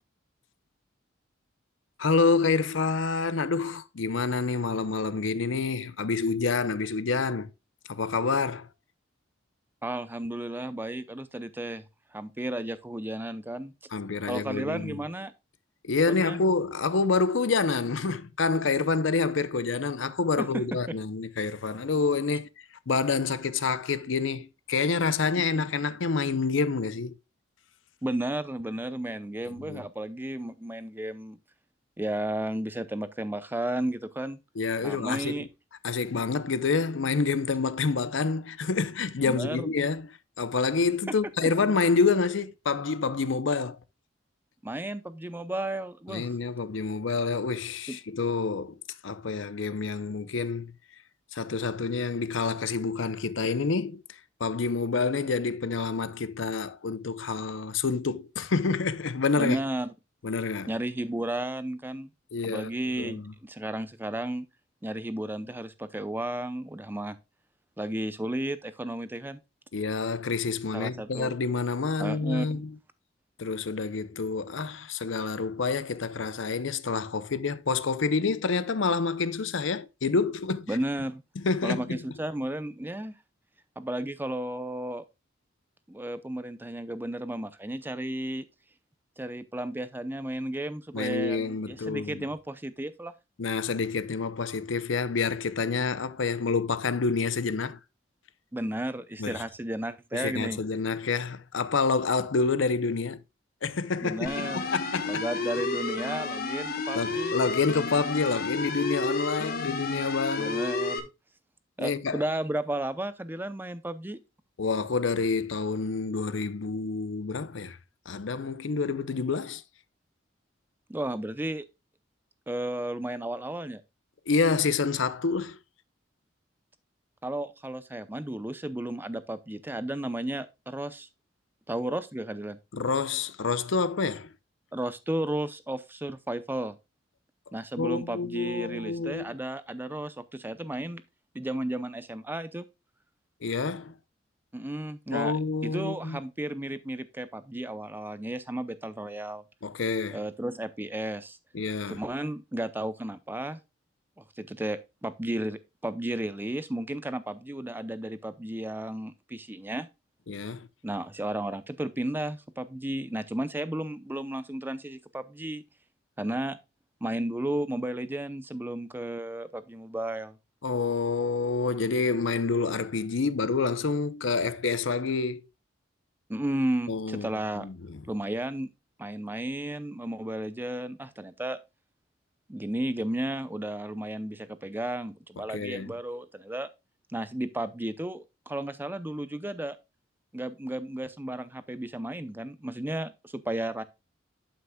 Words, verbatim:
Halo Kak Irfan, aduh gimana nih malam-malam gini nih, habis hujan, habis hujan. Apa kabar? Alhamdulillah baik. Aduh tadi teh hampir aja kehujanan kan. Hampir Kalau aja kehujanan. Kadilan gimana Iya nih kabarnya? aku aku baru kehujanan. Kan Kak Irfan tadi hampir kehujanan, aku baru kehujanan nih Kak Irfan. Aduh ini badan sakit-sakit gini. Kayaknya rasanya enak-enaknya main game gak sih? Bener, bener main game. Beh, Hmm. apalagi main game yang bisa tembak-tembakan gitu kan. Ya itu Rame, asik asik banget gitu ya main game tembak-tembakan jam segini bener. ya. Apalagi itu tuh Kak Irfan main juga gak sih PUBG PUBG Mobile? Main P U B G Mobile. Wah, Mainnya PUBG Mobile ya, wih itu apa ya game yang mungkin satu-satunya yang dikala kesibukan kita ini nih PUBG Mobile nih jadi penyelamat kita untuk hal suntuk. Bener nggak? bener. Bener nggak? Nyari hiburan kan. Iya, Apalagi betul. sekarang-sekarang nyari hiburan teh harus pakai uang. Udah mah lagi sulit ekonomi teh kan. Iya, krisis Salah moneter satu. di mana-mana. Heeh. Terus udah gitu, ah segala rupa ya kita kerasain ya setelah COVID ya. Post COVID ini ternyata malah makin susah ya hidup. Bener, malah makin susah kemudian ya, apalagi kalau eh, pemerintahnya nggak bener mah makanya cari cari pelampiasannya main game supaya Main yang game ya sedikitnya betul. mah positif lah. Nah, sedikitnya mah positif ya, biar kitanya apa ya, melupakan dunia sejenak. Bener, Bener. istirahat sejenak teh Istirahat gini. sejenak ya. Apa log out dulu dari dunia. Bener, logat dari dunia, login ke Log- P U B G. Login ke PUBG, login di dunia online, di dunia baru. Bener. Eh, Eh, Kak. udah berapa lama Kadilan main P U B G? Wah, aku dari tahun dua ribu berapa ya? Ada mungkin dua ribu tujuh belas. Wah, berarti eh, lumayan awal-awalnya. Iya, season satu lah. Kalau kalau saya mah dulu sebelum ada P U B G teh ada namanya ROS. Tahu ROS gak Kadilan? Rose, Rose tuh apa ya? ROS tuh Rules of Survival. Nah, sebelum P U B G rilis teh Oh, ada ada ROS. Waktu saya tuh main di zaman-zaman S M A itu. iya. Mm-mm. Nah, itu Oh, hampir mirip-mirip kayak P U B G awal-awalnya ya sama Battle Royale. oke. Eh, terus F P S. Iya. Cuman nggak tahu kenapa waktu itu teh P U B G ri- P U B G rilis, mungkin karena P U B G udah ada dari P U B G yang P C-nya. Ya. Nah, si orang-orang tuh berpindah ke P U B G. Nah, cuman saya belum belum langsung transisi ke P U B G karena main dulu Mobile Legends sebelum ke P U B G Mobile. Oh, jadi main dulu R P G, baru langsung ke F P S lagi. Mm, Oh, setelah lumayan main-main Mobile Legends, ah ternyata gini gamenya udah lumayan bisa kepegang. Coba oke. lagi yang baru. Ternyata, nah di P U B G itu kalau nggak salah dulu juga ada nggak nggak nggak sembarang H P bisa main kan? Maksudnya supaya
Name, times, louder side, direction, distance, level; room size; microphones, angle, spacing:
voice 1, 2.0-7.5 7.9-8.7 13.9-15.0 15.8-22.5 22.9-27.1 29.7-29.8 34.6-35.5 35.8-40.1 40.4-43.8 46.1-48.8 49.0-50.7 51.3-54.0 54.4-59.6 60.2-60.7 62.3-62.7 63.0-63.3 69.7-72.7 73.4-80.8 81.4-82.0 90.9-92.3 93.4-97.8 99.2-99.4 100.1-103.2 103.6-105.2 106.9-110.6 111.8-112.2 114.6-117.8 118.1-119.6 124.3-125.6 132.7-134.3 137.8-139.3 143.4-143.9 145.1-146.2 149.6-150.2 151.5-152.0 160.3-160.7 170.6-175.4 176.9-177.3 177.6-178.0 185.5-185.9, left 4 dB, 80° left, 0.6 m, -28 dB
voice 2, 9.8-11.8 12.1-13.7 14.3-15.3 16.0-16.4 20.4-20.6 25.4-25.7 28.0-31.4 32.0-34.4 34.8-35.5 39.2-39.7 41.4-41.5 44.6-46.4 47.9-48.0 59.4-59.9 60.7-62.1 62.4-64.5 64.8-67.2 67.8-69.4 70.7-71.3 72.0-72.6 80.7-81.2 81.6-83.1 83.8-85.0 85.9-88.5 89.2-93.1 98.5-100.6 104.0-104.7 105.0-107.3 110.4-111.1 111.8-114.2 120.9-121.6 122.5-123.8 127.2-131.1 131.7-132.6 134.7-136.8 137.5-141.0 141.3-142.6 144.5-149.4 150.1-151.4 151.9-153.6 154.2-159.9 160.8-165.6 166.2-166.6 167.0-170.4 176.3-177.7 178.1-178.7 179.0-181.6 182.5-186.7 187.1-189.8 190.3-193.8, right 1 dB, 10° right, 0.6 m, -33 dB
sound 1, 104.2-111.0, left 3 dB, 50° left, 1.4 m, -31 dB
11.5 x 5.8 x 2.3 m
head